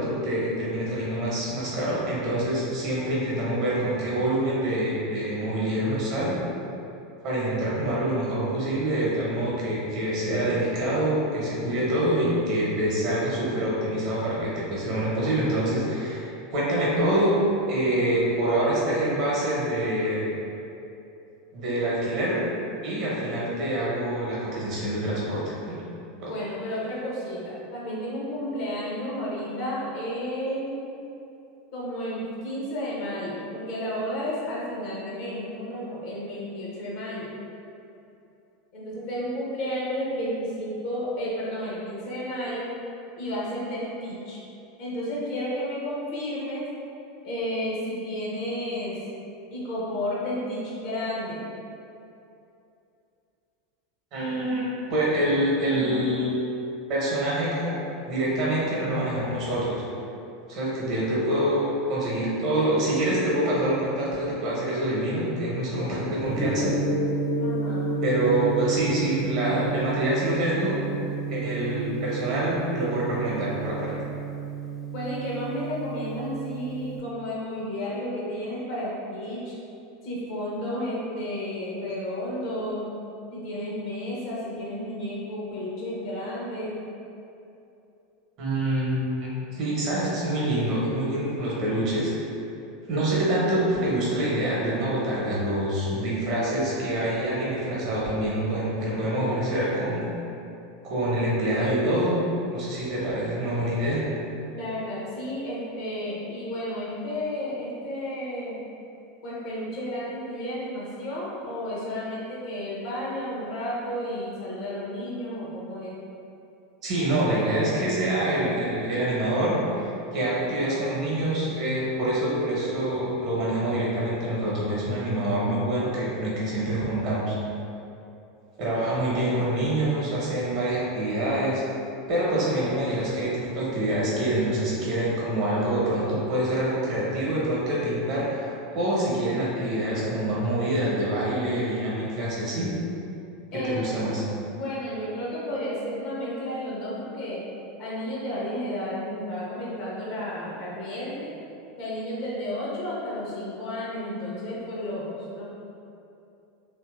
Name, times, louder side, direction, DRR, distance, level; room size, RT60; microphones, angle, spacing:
voice 1, 0.0-6.3 7.2-17.3 17.7-20.2 21.5-22.4 22.8-25.8 26.2-26.3 54.1-56.4 56.9-57.7 58.1-59.8 60.5-66.7 68.0-70.8 71.3-73.9 88.4-92.3 92.8-100.0 100.8-102.2 102.5-104.0 116.8-127.3 128.6-131.6 132.1-142.7 143.6-144.2, right 1 dB, 45° right, -6 dB, 0.9 m, -26 dB
voice 2, 26.3-30.8 31.7-37.3 38.7-42.7 43.2-44.4 44.8-46.7 47.2-49.0 49.5-51.4 67.4-67.9 74.9-79.5 80.0-82.8 83.3-86.8 104.5-108.6 109.2-116.0 143.5-143.9 144.5-147.4 147.8-151.3 151.8-155.4, equal, 50° left, -6 dB, 0.8 m, -32 dB
Gong, 66.3-77.0, right 3 dB, 5° left, 0.3 m, -31 dB
2.8 x 2.6 x 2.4 m, 2.7 s
figure-of-eight pair, 80°, 0 cm